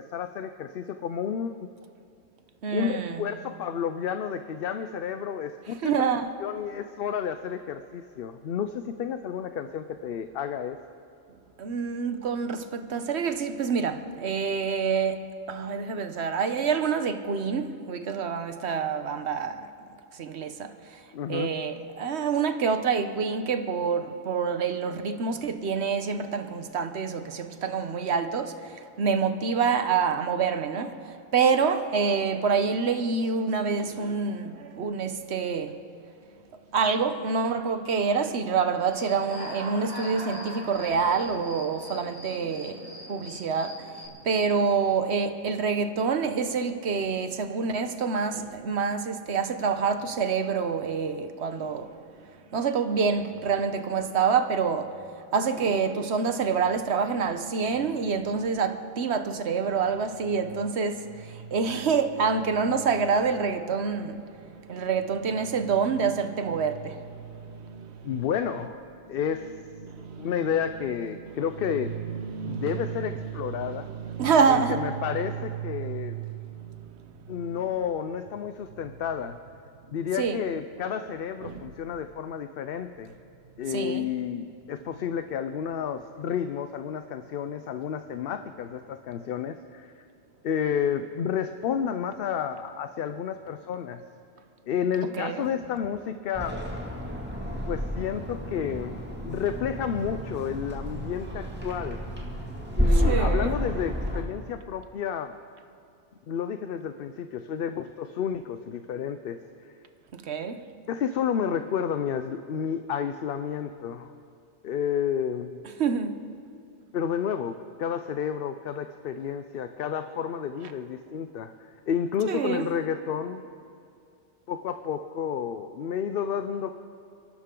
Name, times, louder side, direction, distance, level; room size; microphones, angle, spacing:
voice 1, 0.0-1.7 2.7-5.9 6.4-10.8 21.1-21.5 68.0-68.8 69.1-69.5 70.2-72.0 72.5-73.9 74.5-76.2 77.3-79.4 79.9-83.1 83.6-89.9 90.4-94.0 94.7-96.6 97.7-99.0 99.2-102.0 102.7-105.3 106.3-109.7 110.9-114.1 114.6-115.6 116.9-123.4 124.5-126.7, left 8 dB, 65° left, 0.8 m, -31 dB
voice 2, 2.6-3.4 5.7-6.3 11.6-19.7 20.1-21.0 21.3-35.8 36.7-68.2 69.8-70.7 71.1-77.6 80.1-80.4 81.4-81.6 83.7-84.1 95.0-95.5 102.9-103.5 110.1-110.7 115.8-116.2 122.3-122.7, right 5 dB, 80° right, 1.2 m, -27 dB
Human voice / Cricket, 38.9-44.1, equal, 30° right, 3.6 m, -41 dB
sound 1, 96.3-104.2, equal, 10° right, 2.0 m, -30 dB
29.5 x 12.5 x 3.8 m
omnidirectional pair, 1.1 m